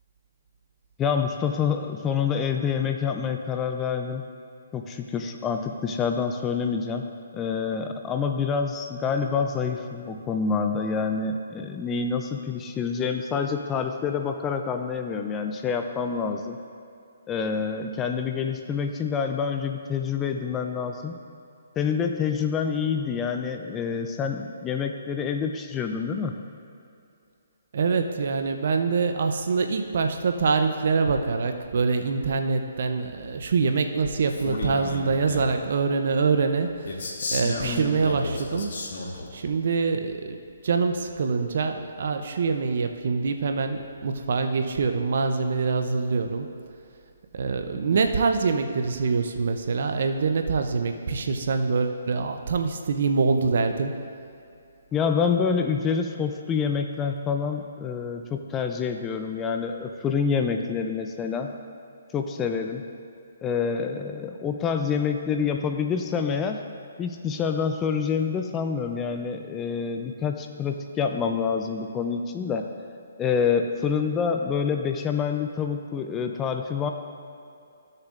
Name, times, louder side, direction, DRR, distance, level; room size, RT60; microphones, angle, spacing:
voice 1, 1.0-4.2 4.7-7.1 7.3-16.6 17.3-21.2 21.8-26.4 37.6-38.0 47.9-48.0 54.9-61.5 62.1-62.8 63.4-66.6 67.0-72.7 73.2-76.9, left 6 dB, 15° left, 5 dB, 0.4 m, -27 dB
voice 2, 27.7-36.9 37.3-38.7 39.3-40.4 40.6-46.5 47.3-53.9, right 4 dB, 60° right, 6 dB, 0.6 m, -25 dB
Male speech man speaking, 34.3-35.6 36.9-39.3, left 2 dB, 65° left, 1.4 m, -32 dB
14.5 x 6.5 x 2.5 m, 2.5 s
hypercardioid pair, 150°, 0 cm